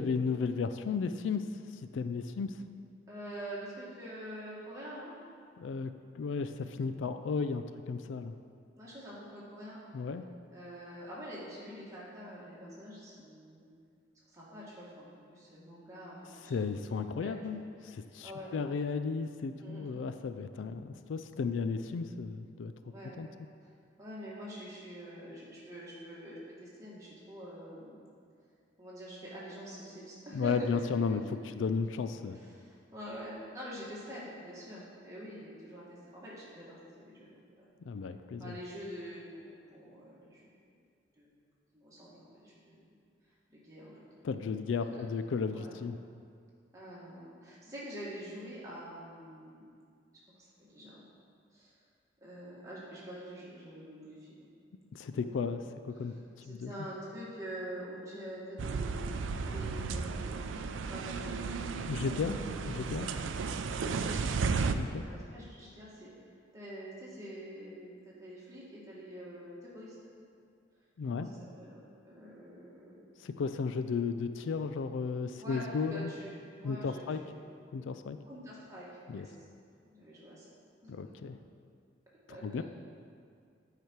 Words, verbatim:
Il y avait une nouvelle version des Sims, si t'aimes les Sims. Euh, le truc euh, coréen, non? Euh, ouais, ça finit par Oi, un truc comme ça, là. Ouais, je crois que c'est un truc, heu, coréen. Ouais. Heu, après les j'ai vu les caractères, les personnages, ils sont ils sont sympas, tu vois? Ils font un peu plus, heu, manga, enfin C'est ils sont incroyables, hein. C'est Ah ouais. super réaliste et tout, Mmh mh. heu, ah ça va être un toi, si tu aimes bien les Sims, heu, tu dois être trop Ouais. contente, hein. Ouais, mais moi, je suis je suis, heu, je je peux je peux je peux tester, mais je suis trop, hem, comment dire? Je fais allégeance aux Sims. Ouais, bien sûr, non, mais il faut que tu donnes une chance, heu Ouais, ouais. Non, mais je testerai, bien sûr. Et oui, il y a toujours à tester. En fait, j j'adore tester les jeux, donc heu, Ah bah, avec enfin plaisir. les jeux de pour, heu, les jeux de qui me ressemblent, genre les jeux de de guerre ou trucs Pas de jeu de guerre, pas de Call of ouais. Duty? Ah non, non. Tu sais que j'avais joué à, mmh, je sais pas comment ça s'appelle déjà? Heu, ah j'ai j'ai perdu le jeu je le le film. C'était quoi? C'est quoi comme type de C'était jeu? un truc, heu, où tu es tu as des des, heu, comment ça s'appelle? GTA? GTA? Non, c'est pas G GTA, c'est tu as tu sais, c'est, mmh, tu as tu as les flics et tu as les, heu, tu sais, police. Comment Ouais. ça s'appelle, hein? Heu C'est quoi? C'est un jeu de de tir genre, heu, Ouais, de CS:GO là? battu. Ouais, Counter je je Strike? Counter Strike? Counter Strike, Yes. yes. J'avais joué à ça. OK. Trop bien.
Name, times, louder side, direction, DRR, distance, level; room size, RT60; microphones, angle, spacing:
voice 1, 0.0-1.5 1.9-2.6 5.6-8.3 9.9-10.2 16.5-22.7 23.2-23.3 30.3-31.2 31.6-32.4 37.8-38.6 44.2-46.0 54.9-56.7 61.9-62.4 62.7-63.1 64.8-65.0 71.0-71.3 73.2-76.1 76.6-77.2 77.7-78.2 79.1-79.3 80.9-81.4 82.3-82.6, left 5 dB, 80° left, 10 dB, 0.3 m, -34 dB
voice 2, 3.1-5.1 8.7-9.8 10.5-13.7 14.3-16.8 17.1-17.4 18.2-18.5 19.6-20.0 22.8-23.2 24.0-28.0 28.8-30.7 31.0-31.2 32.3-37.6 38.4-40.6 41.2-41.3 41.7-42.9 43.5-44.0 44.8-45.0 45.5-45.8 46.7-49.7 50.4-51.0 51.5-51.7 52.2-54.5 55.1-55.5 56.0-59.0 59.4-61.6 61.9-62.5 63.3-64.5 65.0-66.1 66.5-70.1 71.1-71.8 72.0-73.1 75.4-77.0 78.3-79.3 79.8-80.4 80.8-80.9 82.3-82.6, equal, 15° right, -7 dB, 1.8 m, -46 dB
sound 1, 58.6-64.7, right 4 dB, 85° right, 0.4 m, -34 dB
9.3 x 5.1 x 4.5 m, 2.3 s
head